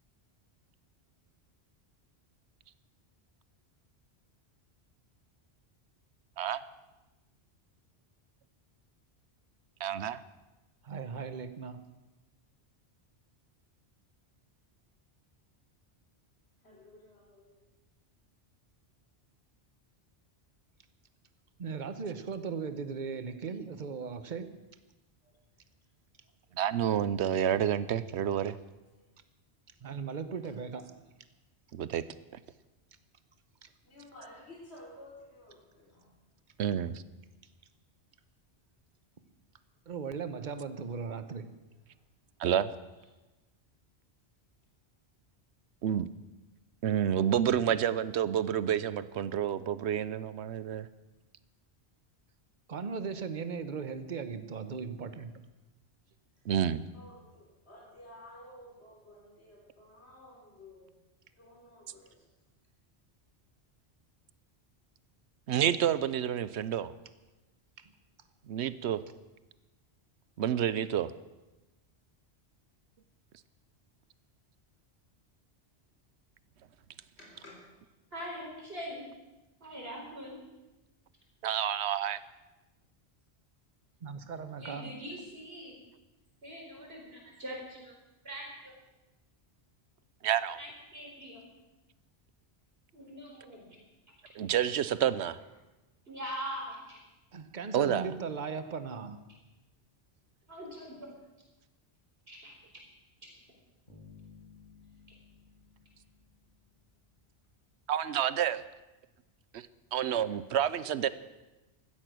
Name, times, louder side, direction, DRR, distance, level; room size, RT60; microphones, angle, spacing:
voice 1, 9.8-10.2 26.5-28.6 31.7-32.0 36.6-37.0 42.4-42.7 45.8-46.1 46.8-50.9 56.5-56.8 65.5-66.9 68.5-69.0 70.4-71.1 81.4-82.2 90.2-90.6 94.4-95.4 97.7-98.1 107.9-108.6 109.5-109.6 109.9-111.1, right 9 dB, 85° right, 16 dB, 0.9 m, -29 dB
voice 2, 10.8-11.8 21.6-24.5 29.8-30.8 33.6-33.7 39.9-41.5 52.7-55.3 67.8-67.9 84.0-84.9 97.3-99.2, right 5 dB, 45° right, 11 dB, 1.1 m, -38 dB
voice 3, 16.6-17.6 25.2-25.4 29.0-29.1 30.4-30.9 33.8-36.2 40.8-40.9 41.4-41.5 41.9-42.0 43.0-43.2 56.4-56.5 56.9-61.0 61.4-62.3 77.2-77.7, left 1 dB, 75° left, 0 dB, 3.9 m, -54 dB
voice 4, 78.1-79.0 79.6-80.4 84.6-85.8 86.4-87.9 88.2-88.7 90.6-91.4 92.9-93.6 96.1-97.0 100.5-101.1 102.3-102.5 103.2-103.3 105.1-105.2, equal, 65° right, -1 dB, 4.6 m, -42 dB
Bass guitar, 103.9-107.0, left 5 dB, 50° left, 5.7 m, -57 dB
15.5 x 13.0 x 6.2 m, 1.1 s
omnidirectional pair, 1.1 m